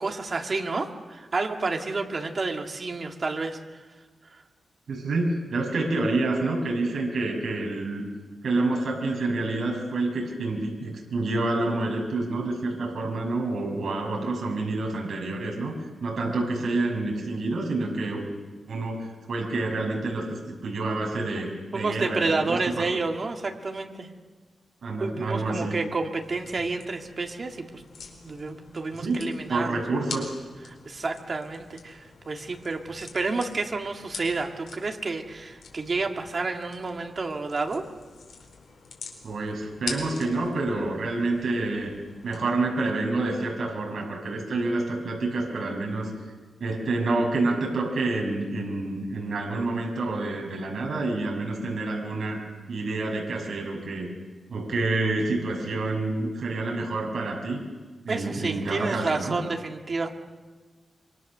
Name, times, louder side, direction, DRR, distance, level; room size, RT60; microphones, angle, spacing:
voice 1, 0.0-3.8 4.3-4.4 21.7-24.1 25.0-27.8 28.2-29.8 30.7-37.8 58.1-60.1, right 3 dB, 35° right, 3 dB, 2.0 m, -30 dB
voice 2, 4.9-8.1 8.4-15.7 16.0-18.2 18.7-19.0 19.3-22.9 24.8-25.7 29.0-30.3 39.2-41.9 42.2-46.1 46.6-52.4 52.7-54.1 54.5-57.6 58.0-59.4, right 2 dB, 60° right, 0 dB, 6.1 m, -28 dB
sound 1, 26.2-42.4, left 5 dB, 80° left, 4.5 m, -44 dB
25.5 x 24.5 x 6.7 m, 1.4 s
wide cardioid pair, 175°, 0 cm